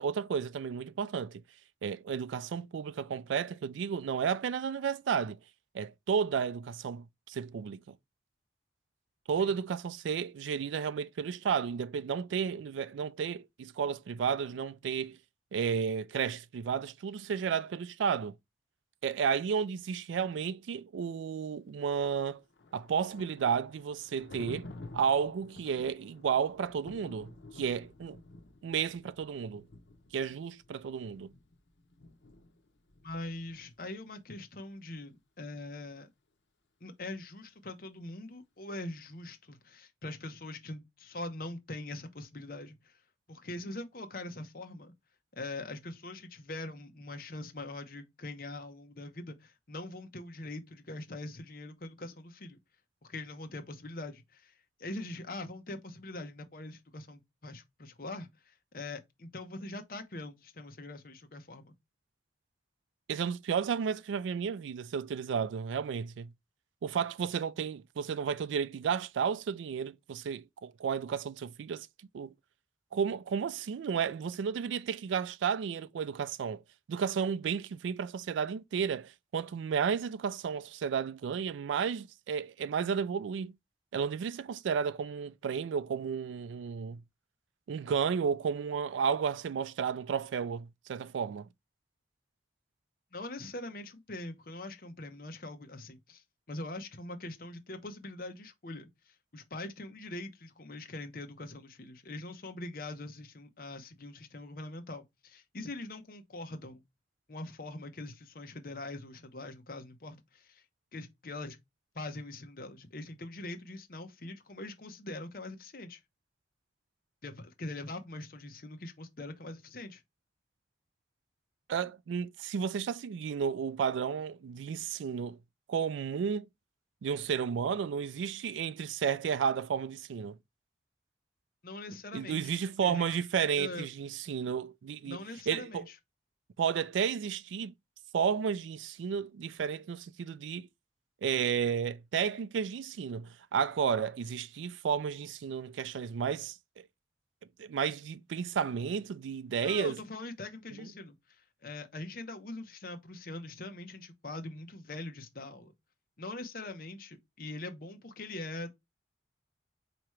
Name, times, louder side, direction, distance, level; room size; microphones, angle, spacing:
voice 1, 0.0-1.4 1.8-5.4 5.7-8.0 9.3-15.2 15.5-18.4 19.0-22.4 22.7-24.7 24.9-28.2 28.6-29.6 30.1-31.3 63.1-66.3 66.8-71.9 72.1-72.3 72.9-76.6 76.9-83.6 83.9-87.0 87.7-91.5 121.7-125.4 125.7-126.5 127.0-130.4 132.1-135.2 135.5-135.8 136.6-137.7 138.1-140.7 141.2-146.8 147.6-150.0 150.8-150.9, right 7 dB, 90° right, 0.3 m, -32 dB
Thunder, 22.1-33.9, left 2 dB, 80° left, 0.8 m, -52 dB
voice 2, 33.0-36.1 36.8-43.0 43.3-44.9 45.3-52.6 53.0-61.7 93.1-106.8 107.3-110.6 110.9-111.6 111.9-116.0 117.2-120.0 131.6-132.5 132.8-133.1 133.6-133.9 135.0-135.9 149.6-155.7 156.2-158.7, left 2 dB, 50° left, 0.8 m, -43 dB
4.6 x 2.9 x 3.0 m
head